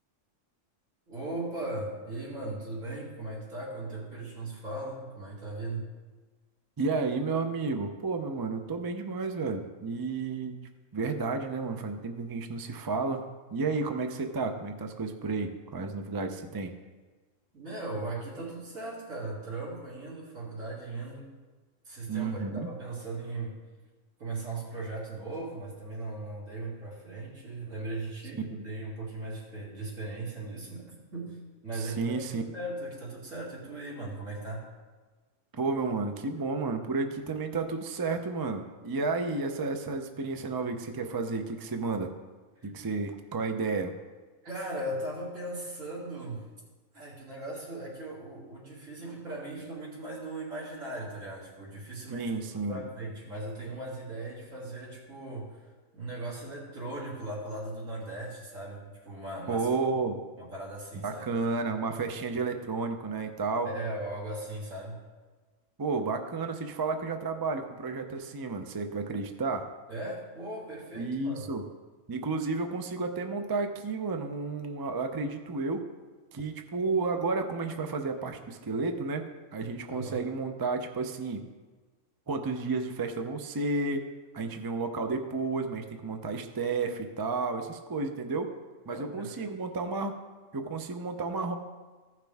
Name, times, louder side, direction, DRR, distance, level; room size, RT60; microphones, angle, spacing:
voice 1, 1.1-5.9 17.5-21.3 21.8-23.6 24.2-34.6 44.4-46.4 46.9-59.7 60.4-61.3 63.6-65.0 69.9-71.5 79.9-80.2 88.9-89.5, right 2 dB, 85° right, -5 dB, 2.9 m, -38 dB
voice 2, 6.8-10.6 10.9-16.7 22.1-22.7 28.3-28.6 31.7-32.4 35.5-42.1 42.6-43.9 52.1-52.8 59.5-60.2 61.0-63.7 65.8-69.6 71.0-71.6 72.1-75.8 76.3-79.2 79.5-81.4 82.3-84.0 84.3-88.5 88.9-90.2 90.5-91.6, right 3 dB, 30° right, 6 dB, 0.4 m, -32 dB
15.0 x 5.9 x 3.5 m, 1.3 s
omnidirectional pair, 1.3 m